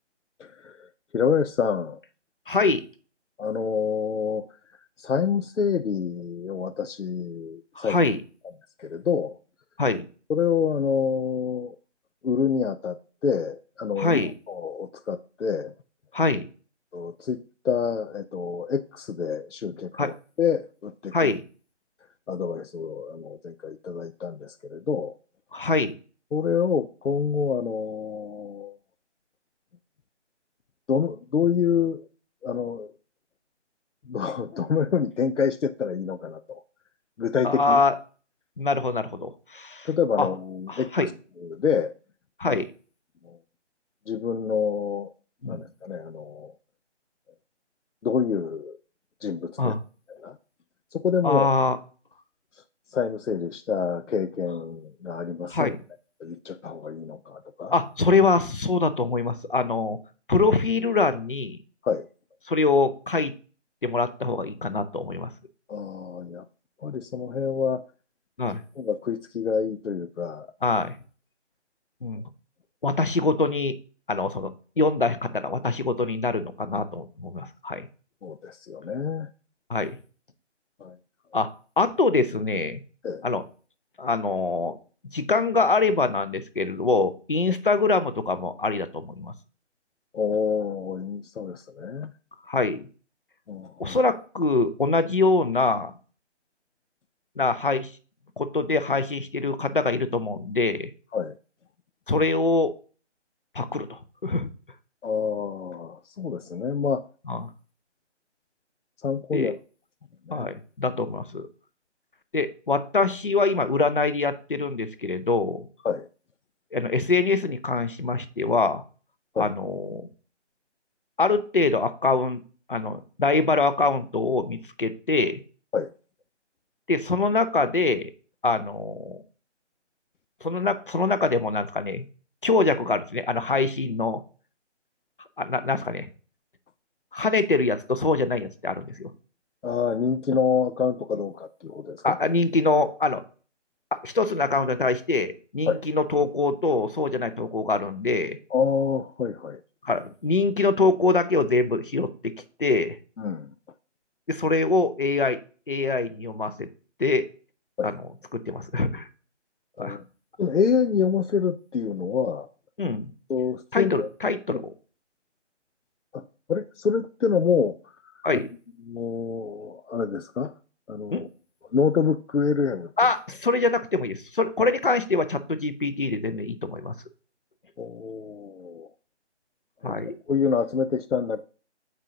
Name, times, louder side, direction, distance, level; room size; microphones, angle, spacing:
voice 1, 0.4-2.0 3.4-4.5 5.0-8.0 8.8-9.4 10.3-11.8 12.2-14.2 14.5-15.7 16.9-20.1 20.4-21.3 22.3-25.1 26.3-28.8 30.9-32.0 32.4-32.9 34.0-36.6 37.2-37.8 39.8-41.1 41.4-41.9 42.5-42.6 43.2-43.4 44.1-45.1 45.4-46.5 48.0-48.8 49.2-49.7 50.1-50.4 50.9-51.5 52.9-55.7 56.2-57.8 61.8-62.1 65.7-66.5 66.8-67.8 68.8-70.5 78.2-79.3 80.8-81.0 83.0-83.3 90.1-92.1 93.5-94.0 101.1-101.4 105.0-107.1 109.0-109.6 110.3-110.5 115.8-116.1 119.4-119.5 125.7-125.9 139.6-142.2 145.7-145.8 148.5-149.6 153.2-153.5 157.8-157.9 159.8-160.0 160.4-162.5 163.3-164.1 164.5-164.6 166.1-166.2 166.5-167.8 168.8-170.5 170.9-171.3 171.7-172.9 177.8-178.9 179.8-180.0 180.3-181.4, left 6 dB, 90° left, 0.6 m, -27 dB
voice 2, 2.5-2.8 7.8-8.2 9.8-10.0 14.0-14.3 16.1-16.5 20.0-20.1 21.1-21.4 25.5-26.0 37.4-37.9 38.6-39.9 40.2-40.3 40.7-41.1 42.4-42.7 45.4-45.6 49.6-49.8 51.2-51.8 55.5-55.8 57.7-60.0 60.3-61.6 62.5-63.3 63.8-65.3 68.4-68.6 70.6-71.0 72.0-72.2 72.8-73.8 74.1-77.9 79.7-80.0 81.3-81.5 81.8-82.8 83.2-83.4 84.0-84.8 85.1-89.3 92.5-92.9 93.8-95.9 97.4-97.9 98.4-100.9 102.1-102.7 103.5-104.5 107.3-107.4 109.3-109.5 110.3-111.5 112.3-115.7 116.7-118.8 119.4-120.1 121.2-122.4 122.7-125.4 126.9-128.1 128.4-129.2 130.4-132.1 132.4-134.2 135.4-136.1 137.1-139.1 142.0-143.2 143.9-148.4 149.8-152.3 152.6-153.0 154.3-155.4 155.7-156.7 157.0-157.2 157.8-157.9 158.3-159.1 159.8-160.0 162.8-163.1 163.7-164.7 168.2-168.5 171.1-171.3 173.0-177.0 179.8-180.2, left 3 dB, 45° left, 0.7 m, -24 dB
7.6 x 5.4 x 2.7 m
figure-of-eight pair, 165°, 36 cm